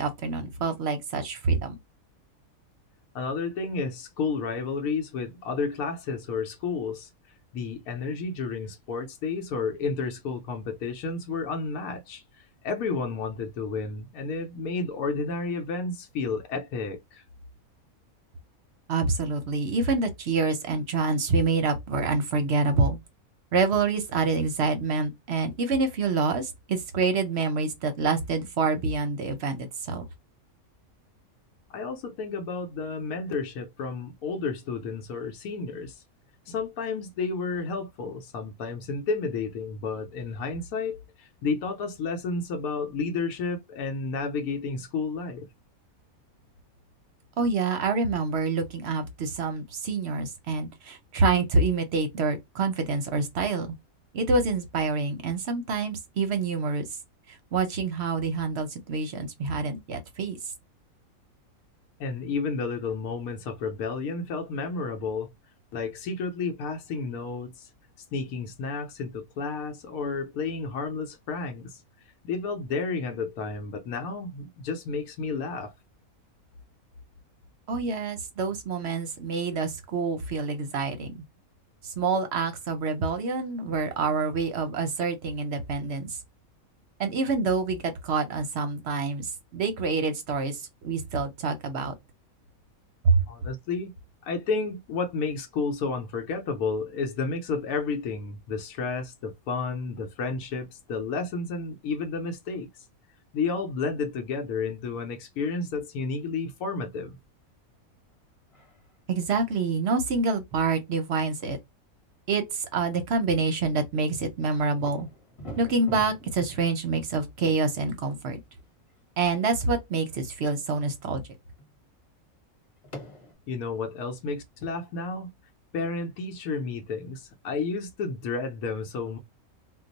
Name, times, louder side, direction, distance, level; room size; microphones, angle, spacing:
voice 1, 0.0-1.8 18.9-23.0 23.5-30.0 47.4-53.7 54.1-56.9 57.3-60.4 77.7-81.2 81.8-86.2 87.0-91.9 93.0-93.2 109.1-111.6 112.3-115.1 115.6-118.4 119.2-121.2, right 4 dB, 60° right, 0.8 m, -27 dB
voice 2, 3.1-7.1 7.5-17.2 31.7-36.0 36.5-45.5 62.0-65.3 65.7-67.7 68.1-71.8 72.2-75.7 93.3-93.9 94.2-102.7 103.3-107.2 123.5-125.3 125.7-129.2, left 4 dB, 85° left, 1.0 m, -31 dB
sound 1, 108.5-108.9 114.1-119.0 119.7-119.8 120.4-120.9 121.6-121.8 122.8-123.3, equal, 25° left, 0.9 m, -45 dB
2.3 x 2.3 x 3.8 m
omnidirectional pair, 1.5 m